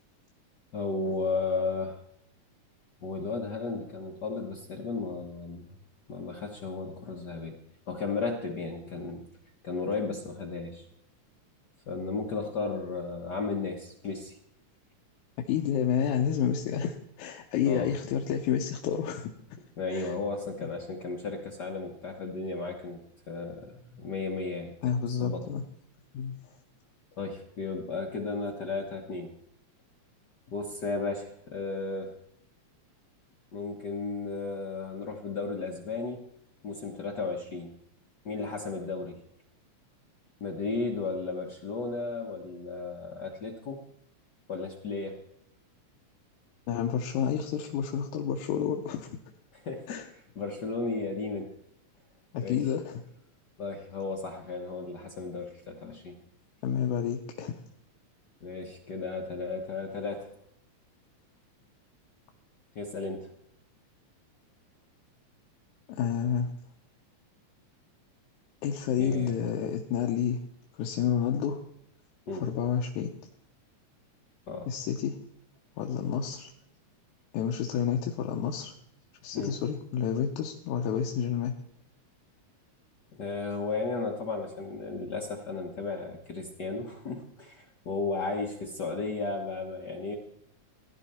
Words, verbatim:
او آه، والواد هالاند كان متألق بس تقريبا ما ما ما خدش هو الكرة الذهبية. هو كان مرتب يعني، كان كان قريب بس ما خدهاش. فانا ممكن اختار آه، عم الناس ميسي. اكيد ما يعني لازم ميسي. اي اي اه اختيار تلاقي فيه ميسي اختاره. ايوه، هو اصلا كان عشان كان مشارك كاس عالم وبتاع، فالدنيا معاه كانت آه، مية مية يعني. ايوه بالظبط ظبطت. آه. طيب يبقى كده انا تلاتة اتنين. بص يا باشا، آه، ممكن آه، نروح بالدوري الاسباني. موسم تلاتة وعشرين، مين اللي حسم الدوري؟ مدريد ولا برشلونة ولا اتلتيكو ولا اشبيلية؟ يعني برشلونة، اي اختيار في برشلونة اختار برشلونة برضه. برشلوني قديم انت. اكيد ماشي. آه. طيب هو صح فعلا، هو اللي حسم الدوري في تلاتة وعشرين. اما يبقى عليك. ماشي كده تلاتة تلاتة. اسأل انت. آه. ايه الفريق اللي ايه. اتنقل ليه كريستيانو رونالدو في مم. أربعة وعشرين؟ اه. السيتي ولا النصر؟ يعني مانشستر يونايتد ولا النصر؟ مش السيتي مم. سوري، ولا يوفنتوس ولا باريس سان جيرمان؟ آه، هو يعني انا طبعا عشان للاسف انا متابع كريستيانو وهو عايش في السعودية بقى بقى يعني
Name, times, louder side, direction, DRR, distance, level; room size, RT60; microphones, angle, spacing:
voice 1, 0.7-2.0 3.0-5.8 6.1-7.6 7.9-9.2 9.6-10.9 11.9-14.4 17.6-17.9 19.8-23.0 23.3-24.8 25.1-25.5 27.1-29.3 30.5-32.1 33.5-36.2 36.6-37.7 38.2-39.2 40.4-43.8 44.5-45.2 49.5-51.5 52.4-52.7 53.6-56.2 58.4-60.3 62.7-63.3 69.0-69.3 72.3-72.5 74.5-74.7 79.3-79.6 83.2-90.2, left 3 dB, 60° left, 1 dB, 1.0 m, -34 dB
voice 2, 15.5-19.3 19.9-20.1 24.8-25.6 26.1-26.4 46.7-49.1 49.9-50.0 52.3-53.0 56.6-57.5 65.9-66.5 68.6-70.4 70.8-71.6 72.4-73.1 74.7-75.2 75.8-76.5 77.3-78.7 79.2-81.5, left 8 dB, 85° left, 2 dB, 2.2 m, -29 dB
16.5 x 10.5 x 4.3 m, 0.74 s
omnidirectional pair, 3.4 m